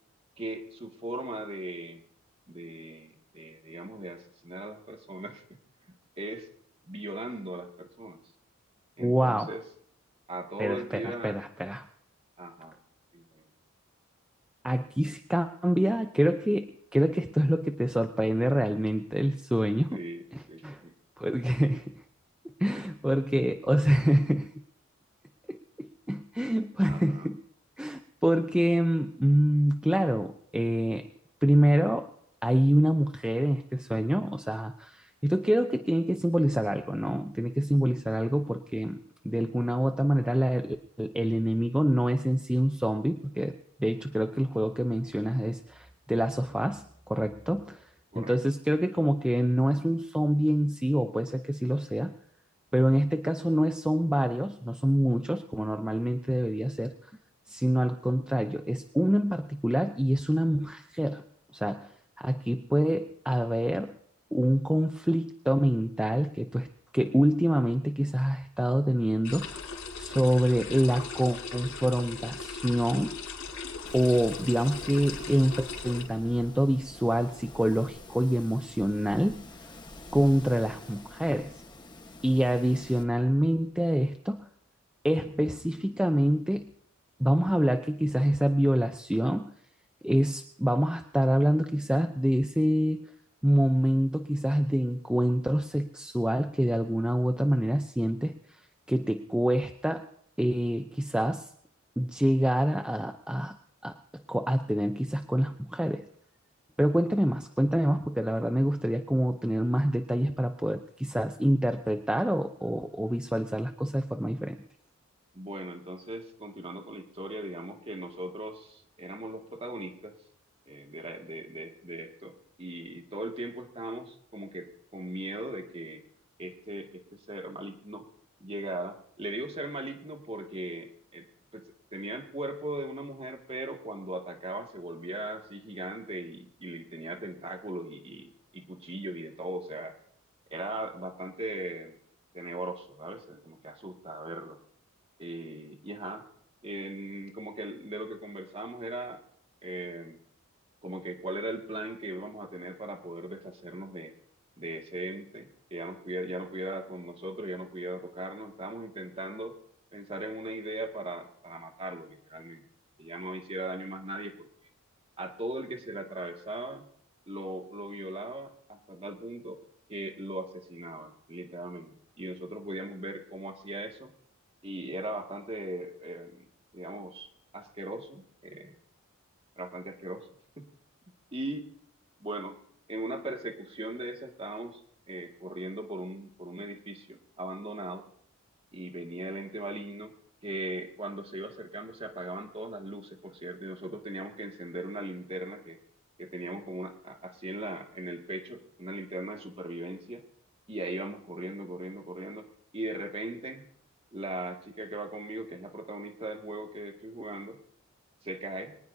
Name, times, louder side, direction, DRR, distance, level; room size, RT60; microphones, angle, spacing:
voice 1, 0.4-2.1 2.5-5.4 6.2-6.5 6.8-8.2 9.0-9.6 10.3-11.4 12.4-12.8 13.1-13.5 19.9-20.2 20.5-20.9 22.7-22.8 26.9-27.3 48.1-48.4 115.3-120.2 120.7-126.0 126.4-128.0 128.4-131.3 131.5-139.9 140.5-142.0 142.3-144.6 145.2-146.2 146.6-149.2 149.6-150.2 150.8-154.1 154.6-159.6 159.9-162.6 163.0-164.5 165.2-166.9 167.3-169.6 169.9-174.1 174.6-176.5 176.7-177.3 177.5-178.8 179.6-180.3 180.6-180.7 181.3-181.7 182.2-182.6 182.9-184.8 185.1-188.0 188.7-190.1 190.4-195.8 196.2-200.2 200.7-202.5 202.7-203.6 204.1-207.6 208.2-208.8, right 1 dB, 25° right, 3 dB, 2.0 m, -38 dB
voice 2, 9.0-9.5 10.6-11.8 14.6-20.0 20.3-20.8 21.2-22.0 22.6-24.5 25.5-27.4 27.8-31.1 31.4-32.1 32.4-39.0 39.2-43.5 43.8-47.8 48.2-52.1 52.7-57.1 57.5-61.2 61.5-61.9 62.2-63.9 64.3-66.7 66.9-73.2 73.6-73.7 73.9-79.5 80.1-81.6 82.2-84.5 85.0-86.7 87.2-89.5 90.0-93.1 93.4-98.6 98.9-100.0 100.4-101.5 102.0-103.6 103.8-103.9 104.3-106.1 106.8-114.6, equal, 5° right, 7 dB, 0.6 m, -26 dB
sound 1, 69.2-76.0, left 4 dB, 80° left, 3.9 m, -39 dB
Wind, 73.8-83.0, left 2 dB, 20° left, 1.2 m, -47 dB
24.5 x 19.0 x 2.7 m, 0.65 s
head